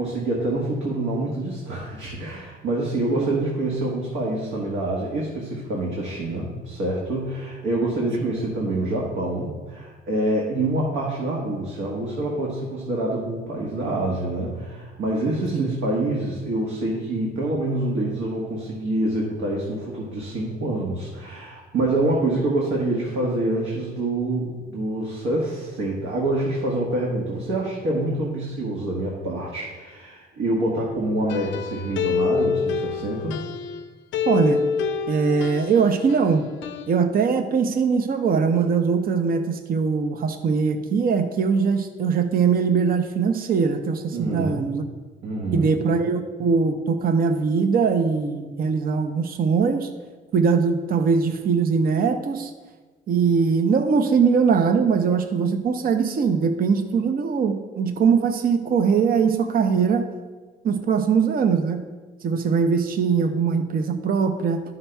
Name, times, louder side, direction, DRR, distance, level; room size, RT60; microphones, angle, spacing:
voice 1, 0.0-33.4 44.1-44.7 45.2-45.7, right 2 dB, 80° right, -3 dB, 1.4 m, -26 dB
sound 1, 31.3-33.9 34.1-36.3 36.6-36.9, left 6 dB, 70° left, 0.4 m, -27 dB
voice 2, 34.3-34.6 35.1-36.5 36.9-44.8 45.5-49.9 50.3-52.5 53.1-60.1 60.6-61.8 62.2-64.6, right 5 dB, 50° right, 7 dB, 0.6 m, -21 dB
12.0 x 5.7 x 2.3 m, 1.3 s
cardioid pair, 90°, 20 cm